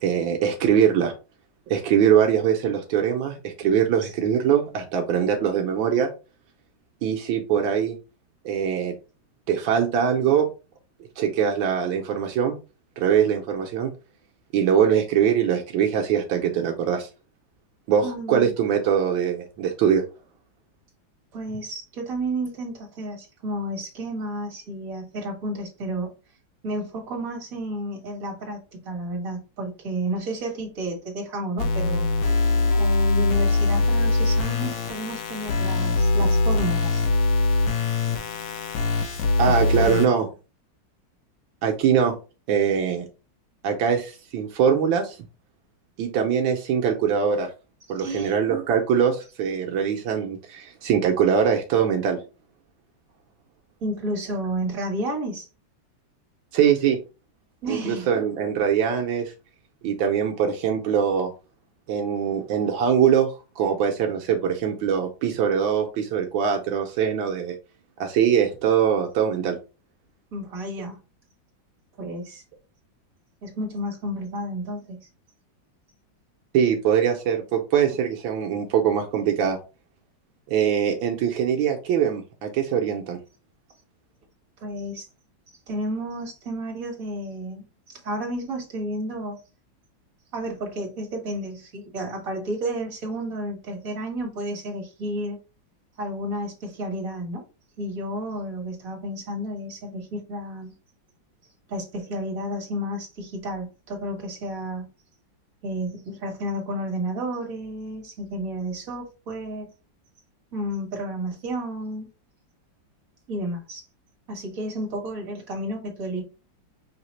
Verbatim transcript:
eh, escribirla. Escribir varias veces los teoremas, escribirlos, escribirlos, hasta aprenderlos de memoria. Y si por ahí eh, te falta algo, chequeas la, la información, revés la información, y lo vuelves a escribir y lo escribís así hasta que te lo acordás. ¿Vos cuál es tu método de, de estudio? Pues yo también intento hacer así como esquemas y hacer apuntes, pero me enfoco más en, en la práctica, la verdad, porque no sé si a ti te, te dejan o no, pero en la universidad para los exámenes tenemos que ver las, las fórmulas. Ah, claro, no. Aquí no. Eh, acá es sin fórmulas y también es sin calculadora. Por lo general los cálculos se realizan sin calculadora, es todo mental. Incluso en radianes. Sí, sí. Incluso en, en radianes y también, por ejemplo, en, en los ángulos, como puede ser, no sé, por ejemplo, pi sobre dos, pi sobre cuatro, seno de... Así es todo, todo mental. Vaya, pues es mucho más complicado entonces. Sí, podría ser, pu- puede ser que sea un, un poco más complicado. Eh, en tu ingeniería, ¿qué ven? ¿A qué se orientan? Pues tenemos temario de... Ahora mismo estoy viendo... A ver, porque es depende. Si a a partir del segundo o del tercer año puedes elegir alguna especialidad, ¿no? Y yo lo que estaba pensando es elegir la, la especialidad así más digital, todo lo que sea eh, relacionado con ordenadores, ingeniería de software, mm, programación y demás. Así que es un poco el, el camino que tú eliges.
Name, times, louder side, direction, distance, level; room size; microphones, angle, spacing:
voice 1, 0.0-1.1 1.7-6.1 7.0-7.9 8.4-8.9 9.5-10.5 11.2-12.6 13.0-13.9 14.5-17.1 17.9-20.0 39.4-40.3 41.6-42.1 42.5-43.1 43.6-45.2 46.0-47.5 47.9-52.2 56.5-57.0 57.7-59.3 59.8-61.3 61.9-67.6 68.0-69.6 76.5-79.6 80.5-83.2, right 8 dB, 80° right, 1.4 m, -22 dB
voice 2, 4.0-4.4 18.0-18.5 21.3-26.1 26.6-32.1 32.7-37.0 39.4-40.0 48.0-48.4 53.8-55.5 57.6-58.1 70.3-71.0 72.0-72.4 73.4-75.1 84.6-85.1 85.7-89.4 90.3-95.4 96.0-97.4 97.8-100.7 101.7-104.9 105.6-109.7 110.5-112.1 113.3-113.8 114.3-116.2, right 1 dB, 50° right, 1.8 m, -31 dB
sound 1, 31.6-40.1, left 3 dB, 60° left, 1.0 m, -22 dB
5.7 x 2.8 x 3.1 m
omnidirectional pair, 2.1 m